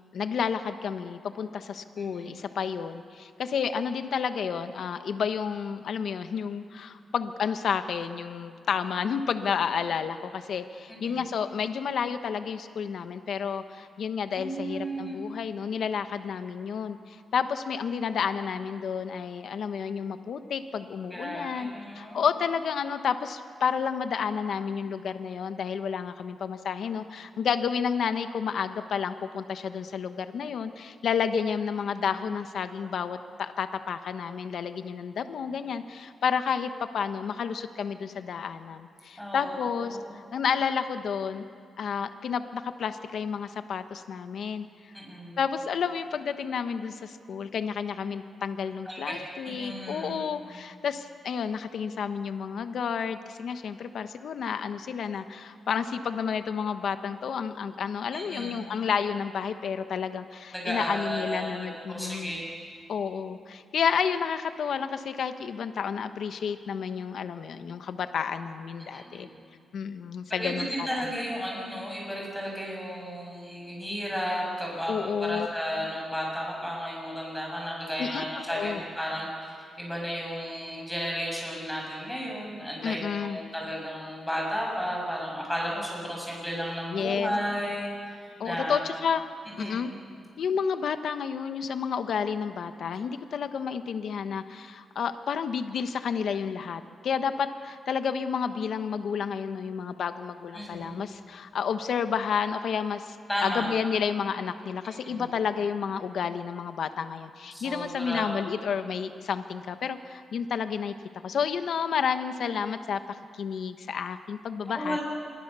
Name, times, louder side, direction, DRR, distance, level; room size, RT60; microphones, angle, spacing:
voice 1, 0.1-41.5 41.8-44.9 45.4-62.4 62.9-69.3 69.7-71.1 74.9-75.5 78.0-78.8 82.8-83.4 86.9-87.3 88.4-89.2 89.6-89.9 90.4-110.9 111.2-115.0, left 7 dB, 70° left, 9 dB, 1.1 m, -31 dB
voice 2, 2.0-2.3 10.9-11.2 14.3-15.2 21.1-22.2 39.2-40.2 44.9-45.4 48.8-49.2 49.4-50.2 58.1-58.7 60.5-62.5 68.8-69.4 70.3-88.8 89.6-89.9 100.5-100.9 103.3-103.7 104.8-105.3 107.5-108.4 114.7-115.0, equal, 5° left, -2 dB, 7.8 m, -34 dB
26.0 x 23.0 x 6.9 m, 2.2 s
cardioid pair, 110°, 0 cm